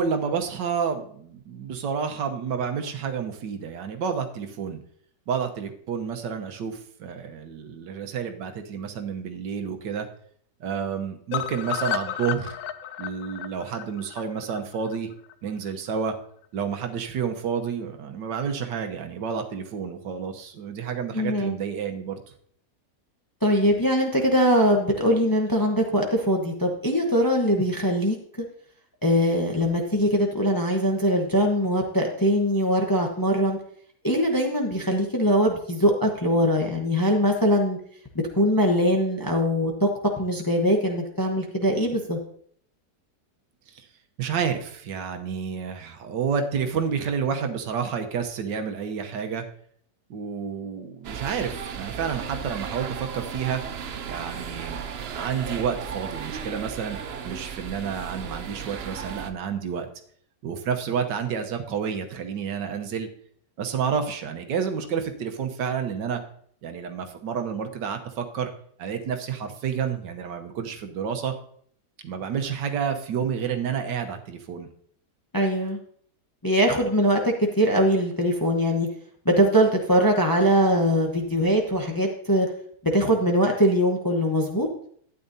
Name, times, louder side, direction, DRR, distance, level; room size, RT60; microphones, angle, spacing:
voice 1, 0.0-4.8 5.3-10.1 10.6-12.6 13.0-15.1 15.4-16.1 16.5-22.2 43.7-43.9 44.2-49.4 50.1-53.6 54.1-54.8 55.1-57.0 57.2-59.9 60.4-63.1 63.6-66.2 66.6-68.5 68.8-71.3 72.0-74.7, right 7 dB, 80° right, 5 dB, 1.6 m, -30 dB
sound 1, 11.3-15.3 15.7-15.8 16.1-16.2 16.4-16.5, left 11 dB, 70° left, 1.0 m, -33 dB
voice 2, 21.1-21.5 23.4-28.4 29.0-33.6 34.0-37.8 38.3-39.9 40.2-42.2 75.3-75.8 76.4-78.9 79.2-82.5 82.8-84.7, equal, 15° left, 1 dB, 0.8 m, -22 dB
Tottenham Hale - PC World, 51.0-59.3, right 6 dB, 65° right, 0.6 m, -35 dB
12.5 x 9.3 x 2.7 m, 0.62 s
omnidirectional pair, 1.9 m